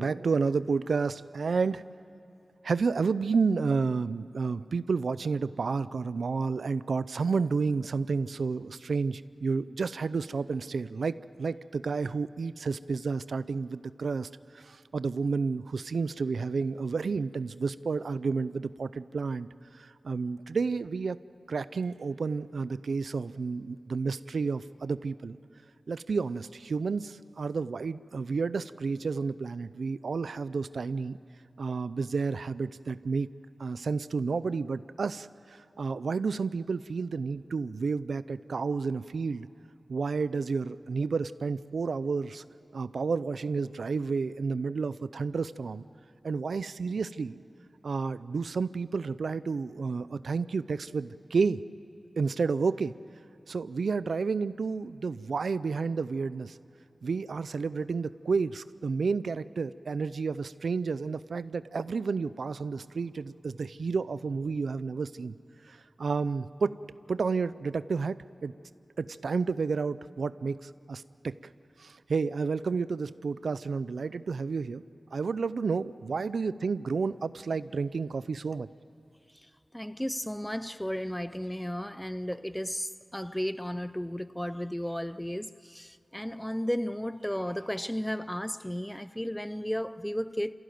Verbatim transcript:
Back to another podcast. And have you ever been uh, uh, people watching at a park or a mall and caught someone doing something so strange you just had to stop and stare? Like like the guy who eats his pizza starting with the crust, or the woman who seems to be having a very intense whispered argument with a potted plant. Um, today we are cracking open uh, the case of mm, the mystery of other people. Let's be honest, humans are the wide, uh, weirdest creatures on the planet. We all have those tiny, uh, bizarre habits that make uh, sense to nobody but us. Uh, why do some people feel the need to wave back at cows in a field? Why does your neighbor spend four hours uh, power washing his driveway in the middle of a thunderstorm? And why, seriously, uh, do some people reply to uh, a thank you text with K instead of OK? So we are driving into the why behind the weirdness. We are celebrating the quirks, the main character energy of strangers, and the fact that everyone you pass on the street is, is the hero of a movie you have never seen. Um, put put on your detective hat. It's it's time to figure out what makes us tick. Hey, I welcome you to this podcast, and I'm delighted to have you here. I would love to know, why do you think grown-ups like drinking coffee so much? Thank you so much for inviting me here, and it is a great honor to record with you always. And on the note, uh, the question you have asked me, I feel when we are we were kids,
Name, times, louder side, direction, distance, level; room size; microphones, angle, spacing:
voice 1, 0.0-1.8 2.6-14.3 14.5-19.5 19.8-21.2 21.5-25.4 25.9-31.2 31.6-33.3 33.6-35.3 35.8-39.5 39.9-42.4 42.7-45.8 46.2-47.4 47.8-51.6 52.2-52.9 53.5-56.6 57.0-65.3 65.7-66.7 67.1-68.2 68.4-68.5 69.0-71.3 71.8-74.8 75.1-78.7, right 4 dB, 85° right, 0.5 m, -31 dB
voice 2, 79.7-90.5, equal, 5° left, 0.6 m, -34 dB
28.5 x 16.0 x 9.3 m
wide cardioid pair, 60°, 0 cm